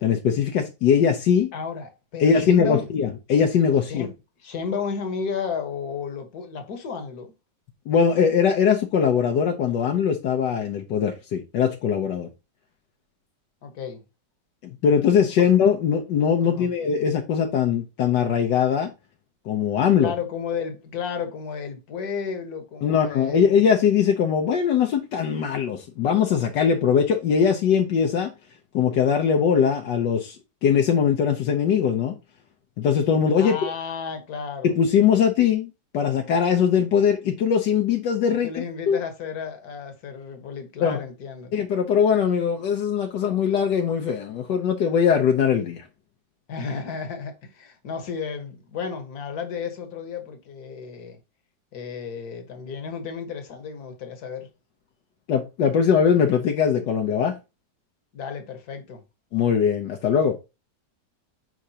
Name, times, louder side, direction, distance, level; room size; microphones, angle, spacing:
voice 1, 0.0-1.5 2.2-4.1 7.9-12.3 14.6-18.9 19.5-20.1 22.8-28.3 28.7-30.4 30.6-32.2 32.8-33.7 34.6-38.5 38.9-39.0 40.8-41.0 41.5-45.8 55.3-57.4 59.3-60.4, left 7 dB, 80° left, 1.4 m, -21 dB
voice 2, 1.5-2.9 3.9-4.1 4.4-7.3 13.6-14.0 15.4-15.5 16.4-16.7 20.0-23.4 33.3-34.7 38.3-41.5 46.5-51.2 51.7-54.5 58.1-59.0, left 6 dB, 60° left, 1.7 m, -33 dB
7.8 x 4.9 x 2.8 m
omnidirectional pair, 1.9 m